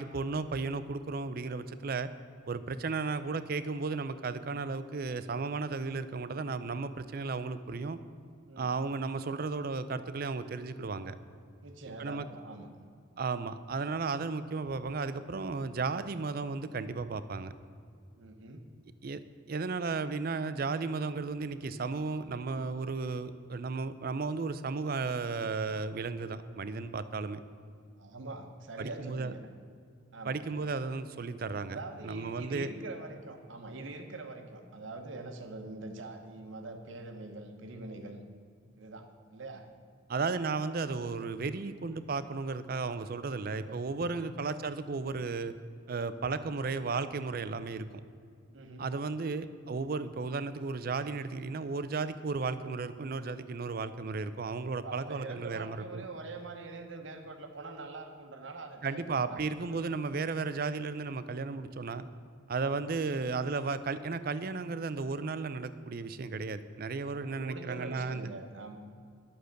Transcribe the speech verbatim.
பொண்ணோ பையனோ குடுக்குறோம் அப்படிங்கிற பட்சத்தில, ஒரு பிரச்சனைனா கூட கேட்கும்போது நமக்கு அதுக்கான அளவுக்கு சமமான தகுதியில இருக்கவங்கட்ட தான் நம் நம்ம பிரச்சனைகள் அவங்களுக்கு புரியும். அ ம். அவங்க நம்ம சொல்றதோட கருத்துக்களையும் அவங்க தெரிஞ்சுக்கிடுவாங்க. இப்ப நிச்சயம். அ நமக்கு ஆமா. ஆமா. அதனால அத முக்கியமா பார்ப்பாங்க. அதுக்கப்புறம் ஜாதி, மதம் வந்து கண்டிப்பா பார்ப்பாங்க. ம்ஹ்ம். எ எ எதனால அப்டின்னா, ஜாதி மதம்ங்கிறது வந்து இன்னைக்கு சமூகம் நம்ம ஒரு நம்ம நம்ம வந்து ஒரு சமூக விலங்கு தான். மனிதன் பார்த்தாலுமே. ஆமா. சரியா படிக்கும்போது சொன்னீங்க. ஆமா. படிக்கும்போது அத தான் சொல்லி தர்றாங்க. அதாவது நம்ம இது வந்து இருக்கிற வரைக்கும் ஆமா. இது இருக்கிற வரைக்கும். அதாவது என்ன சொல்றது? இந்த ஜாதி, மத பேதமைகள், பிரிவினைகள் இதுதான். இல்லையா? அதாவது நான் வந்து அத ஒரு வெறி கொண்டு பார்க்கணுங்கிறதுக்காக அவங்க சொல்றதில்ல. இப்ப ஒவ்வொரு கலாச்சாரத்துக்கும் ஒவ்வொரு அ பழக்கமுறை, வாழ்க்கை முறை எல்லாமே இருக்கும். ம்ஹ்ம். அத வந்து ஒவ்வொரு இப்ப உதாரணத்துக்கு ஒரு ஜாதின்னு எடுத்துக்கிட்டீங்கன்னா, ஒரு ஜாதிக்கு ஒரு வாழ்க்கை முறை இருக்கும். இன்னொரு ஜாதிக்கு இன்னொரு வாழ்க்கை முறை இருக்கும். அவங்களோட அப்ப இரண்டு பழக்கவழக்கங்கள் வேற மாரி வாழ்க்கை இருக்கும். முறையும் ஒரே மாரி இணைந்து நேர்கோட்ல போனா நல்லா இருக்கும்ன்றனால அத கண்டிப்பா. தேர்ந்தெடுத்து அப்படி பார்க்கணும். இருக்கும்போது நம்ம வேற வேற ஜாதியிலருந்து நம்ம கல்யாணம் முடிச்சோம்னா, அத வந்து அதில வ கல் ஏன்னா கல்யாணங்கிறது அந்த ஒரு நாள்ல நடக்கக்கூடிய விஷயம் கிடையாது. நெறைய பேர் என்ன முடிந்த நினைக்கிறாங்கன்னா, இந்த விஷயம் கிடையாது. ஆமா.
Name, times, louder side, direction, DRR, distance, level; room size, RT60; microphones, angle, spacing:
voice 1, 0.0-2.1 2.5-8.0 8.6-11.2 12.0-12.3 13.2-17.5 19.0-19.2 19.5-27.4 28.8-29.3 30.2-31.8 32.0-32.7 40.1-45.5 45.9-48.0 48.8-56.0 58.8-62.0 62.5-68.3, right 4 dB, 50° right, 13 dB, 0.5 m, -34 dB
voice 2, 8.5-8.8 11.6-12.7 18.2-18.7 28.0-29.4 30.1-30.4 31.7-38.2 38.8-39.7 43.6-43.8 44.1-44.4 48.5-48.8 54.8-59.8 67.1-68.8, right 3 dB, 70° right, 6 dB, 1.0 m, -44 dB
11.5 x 6.7 x 6.5 m, 2.3 s
head